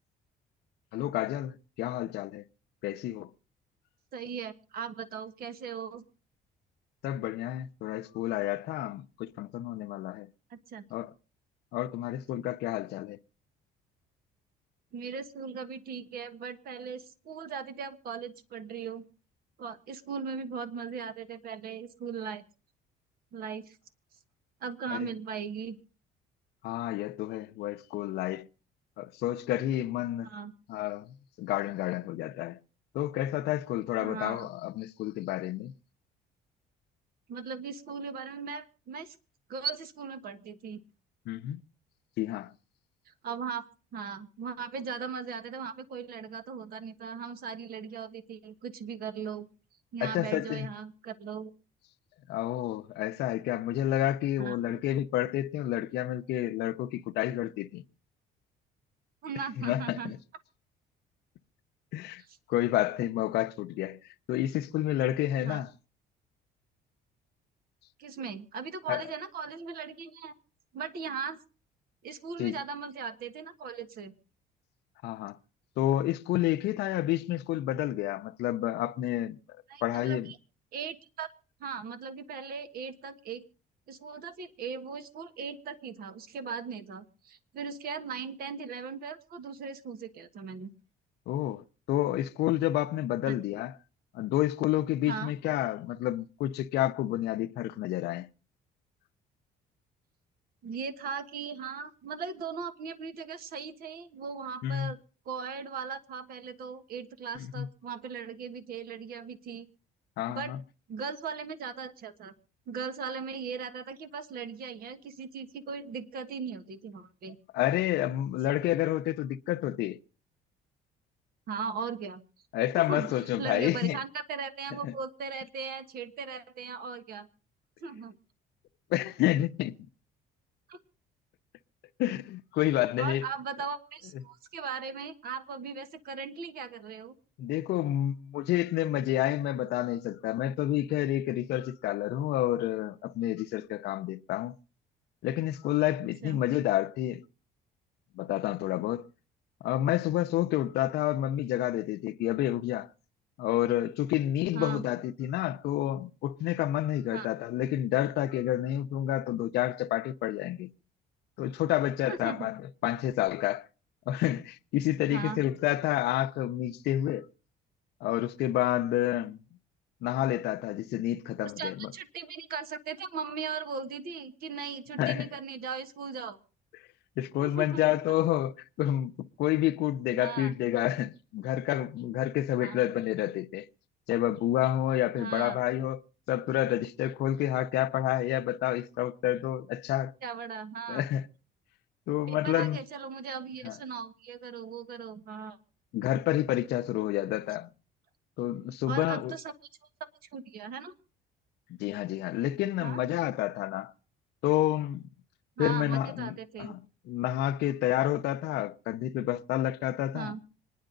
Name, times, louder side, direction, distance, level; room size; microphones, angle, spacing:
voice 1, 0.9-2.4 2.8-3.3 7.0-10.3 10.9-11.1 11.7-13.2 24.9-25.0 26.6-28.5 29.0-30.3 30.7-32.6 32.9-35.7 41.3-41.6 42.2-42.5 50.0-50.7 52.3-57.8 59.6-60.2 61.9-62.2 62.5-64.0 64.3-65.7 68.9-69.0 72.4-72.6 75.0-75.4 75.8-79.4 79.8-80.3 91.3-93.7 94.1-98.3 104.6-104.9 107.4-107.7 110.2-110.6 117.5-120.0 122.5-124.0 124.8-124.9 128.9-129.8 132.0-133.3 137.4-144.6 145.2-147.2 148.1-149.1 149.6-152.9 153.4-160.7 161.4-163.7 164.1-167.3 168.0-169.4 170.0-171.9 175.0-175.3 177.2-183.7 184.1-186.0 186.3-190.1 190.9-191.3 192.1-192.8 193.6-193.7 195.9-197.7 198.4-199.3 201.8-203.9 204.4-205.1 205.6-210.3, left 13 dB, 80° left, 0.7 m, -29 dB
voice 2, 4.1-6.0 10.5-10.8 14.9-19.1 19.6-22.4 23.3-23.8 24.6-25.8 30.2-30.5 34.0-34.5 37.3-39.2 39.5-40.8 43.1-43.6 43.9-49.5 49.9-51.5 54.4-54.6 59.2-60.1 62.3-62.4 65.4-65.6 68.0-70.3 70.7-71.4 72.0-74.1 79.7-80.4 80.7-81.3 81.6-83.4 83.9-90.7 93.3-93.4 95.1-95.3 100.6-105.0 105.2-109.7 110.3-110.5 110.9-112.3 112.7-117.4 121.5-122.2 122.9-123.1 123.4-127.3 127.8-128.1 130.7-130.8 133.0-137.1 146.2-146.4 154.5-154.9 157.1-157.3 162.1-162.5 165.1-165.4 171.4-176.4 177.4-177.8 180.1-180.5 182.6-182.8 185.1-185.6 190.2-191.0 192.3-195.6 198.9-199.5 200.0-200.9 202.8-203.0 205.6-206.8 210.1-210.4, right 6 dB, 60° right, 1.5 m, -38 dB
26.0 x 10.5 x 3.9 m
cardioid pair, 110°, 17 cm